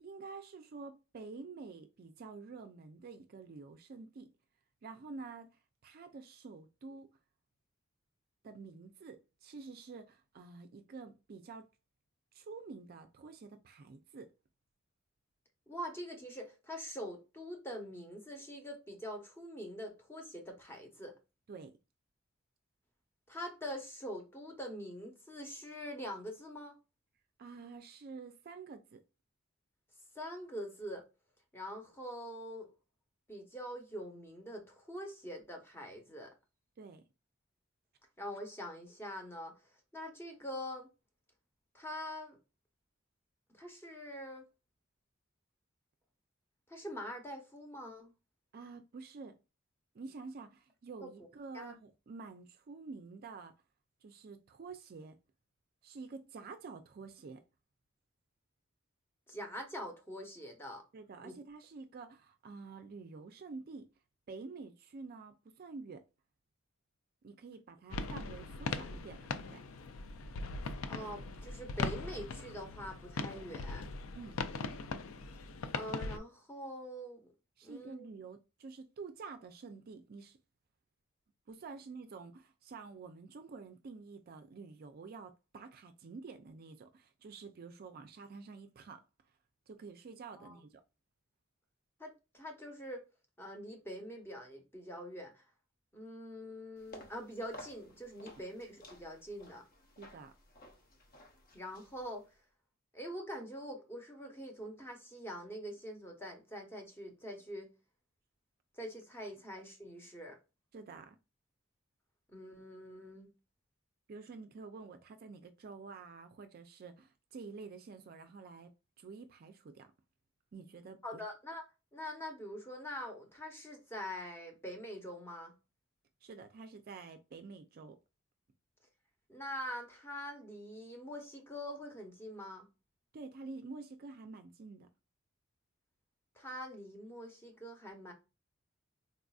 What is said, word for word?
应该是说北美比较热门的一个旅游胜地。然后呢，它的首都的名字其实是呃一个比较出名的拖鞋的牌子。哇，这个提示，它首都的名字是一个比较出名的拖鞋的牌子。对。它的首都的名字是两个字吗？啊、呃，是三个字。三个字，然后比较有名的拖鞋的牌子。对。让我想一下呢，那这个它它是它是马尔代夫吗？啊、呃，不是。你想想，有一个蛮出名的，就是拖鞋，是一个夹脚拖鞋。夹脚拖鞋的。对的，而且它是一个啊、呃、旅游胜地，北美去呢不算远，你可以把它范围缩小一点。哦，就是北美去的话不太远。嗯。呃，然后。是一个旅游，嗯、就是度假的胜地，你是不算是那种像我们中国人定义的旅游要打卡景点的那种，就是比如说往沙滩上一躺就可以睡觉的那种。哦、它它就是呃离北美比较比较远，嗯啊比较近，就是离北美是比较近的。对的。然后。哎，我感觉我我是不是可以从大西洋那个线索再再再去再去再去猜一猜试一试？是的。嗯，比如说你可以问我他在哪个州啊，或者是这一类的线索，然后来逐一排除掉。你觉得？好的，那那那比如说，那他是在北美洲吗？是的，他是在北美洲。那他离墨西哥会很近吗？对，它离墨西哥还蛮近的。它离墨西哥还蛮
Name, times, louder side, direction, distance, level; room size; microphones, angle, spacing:
voice 1, 0.0-4.3 4.8-7.1 8.4-11.7 12.3-14.3 21.5-21.7 27.4-29.0 36.8-37.0 48.5-49.4 49.9-53.5 54.0-55.2 55.8-57.4 60.9-63.9 64.3-66.0 67.2-69.6 74.1-74.4 77.6-80.4 81.5-89.0 89.7-90.8 100.0-100.3 110.7-111.2 114.1-118.7 119.0-119.9 120.5-121.2 126.2-128.0 133.1-134.9, right 4 dB, 45° right, 0.4 m, -49 dB
voice 2, 15.7-21.1 23.3-26.8 30.1-31.0 31.5-32.7 33.3-36.3 38.2-39.5 39.9-40.9 41.7-42.4 43.5-44.4 46.7-48.1 51.0-51.1 51.5-51.7 59.3-60.8 61.2-61.3 70.8-73.8 75.7-77.3 77.6-78.1 90.4-90.6 92.0-93.0 93.4-95.4 95.9-99.6 101.5-102.3 102.9-107.7 108.7-110.4 112.3-113.3 121.0-121.6 121.9-125.5 129.3-132.7 136.4-138.1, equal, 10° left, 0.8 m, -44 dB
sound 1, 67.9-76.2, left 4 dB, 85° left, 0.4 m, -40 dB
sound 2, 96.8-102.4, left 1 dB, 45° left, 0.8 m, -55 dB
4.0 x 2.5 x 2.3 m
head